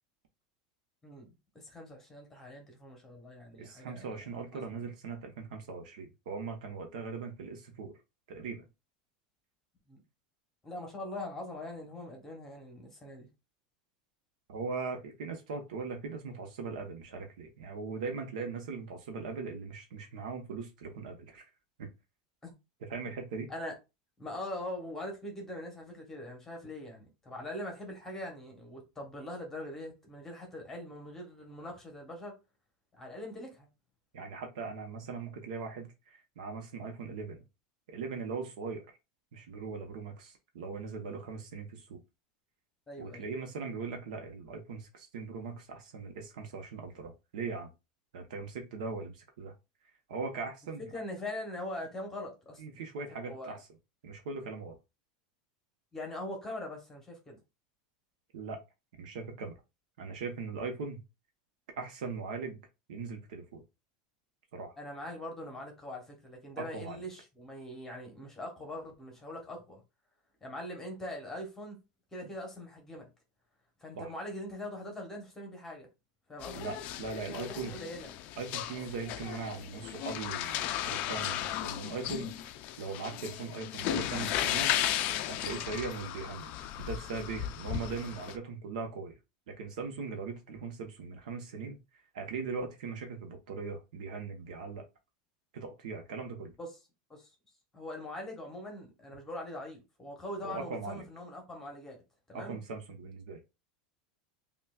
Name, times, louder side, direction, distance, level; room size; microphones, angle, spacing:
voice 1, 1.0-4.9 9.9-10.0 10.6-13.3 22.4-22.5 23.5-23.7 24.2-32.4 32.9-33.7 42.9-43.3 50.9-52.6 53.1-53.6 55.9-57.4 64.8-69.8 70.4-71.8 72.1-73.1 73.8-75.9 76.3-76.7 77.3-78.1 96.6-96.8 97.1-97.3 97.7-102.0 102.3-102.6, left 1 dB, 10° left, 1.0 m, -42 dB
voice 2, 3.6-8.0 8.3-8.6 14.5-21.4 21.8-21.9 22.9-23.5 34.1-37.4 37.9-38.8 39.3-42.0 43.0-47.7 48.1-49.5 50.1-50.8 52.6-53.6 54.0-54.8 58.3-58.6 59.0-59.6 60.0-61.0 61.8-62.6 62.9-63.6 64.5-64.7 66.5-67.0 74.0-74.1 76.5-77.7 78.4-82.3 82.8-84.8 85.3-86.5 86.8-89.2 89.5-91.8 92.1-94.8 95.5-96.5 100.4-101.0 102.3-103.4, right 4 dB, 85° right, 0.9 m, -40 dB
sound 1, 76.4-88.4, left 12 dB, 40° left, 0.3 m, -35 dB
5.6 x 2.4 x 2.3 m
supercardioid pair, 165°, 4 cm